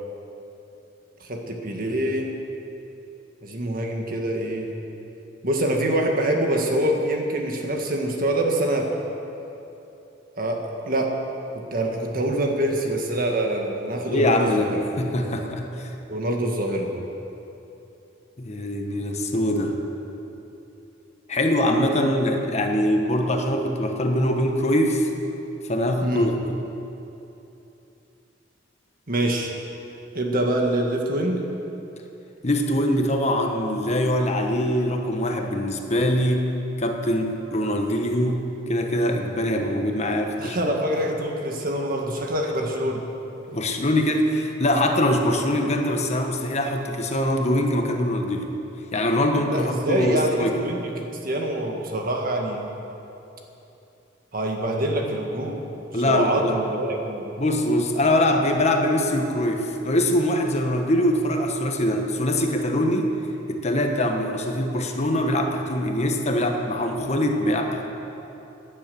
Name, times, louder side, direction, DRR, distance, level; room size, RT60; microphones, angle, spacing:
voice 1, 1.2-2.3 3.4-4.7 5.4-8.9 10.4-10.6 10.8-11.1 11.7-14.8 16.1-16.9 26.0-26.3 29.1-29.5 30.2-31.4 40.4-43.0 49.5-52.7 54.3-55.6 55.9-57.3, right 1 dB, 50° right, 1 dB, 1.8 m, -25 dB
voice 2, 14.1-15.9 18.4-19.8 21.3-25.1 25.6-26.3 32.4-36.5 36.8-40.8 43.5-48.5 48.9-50.6 55.9-56.6 57.4-63.1 63.5-67.9, left 1 dB, 35° left, 3 dB, 1.3 m, -23 dB
17.5 x 10.0 x 7.0 m, 2.9 s
head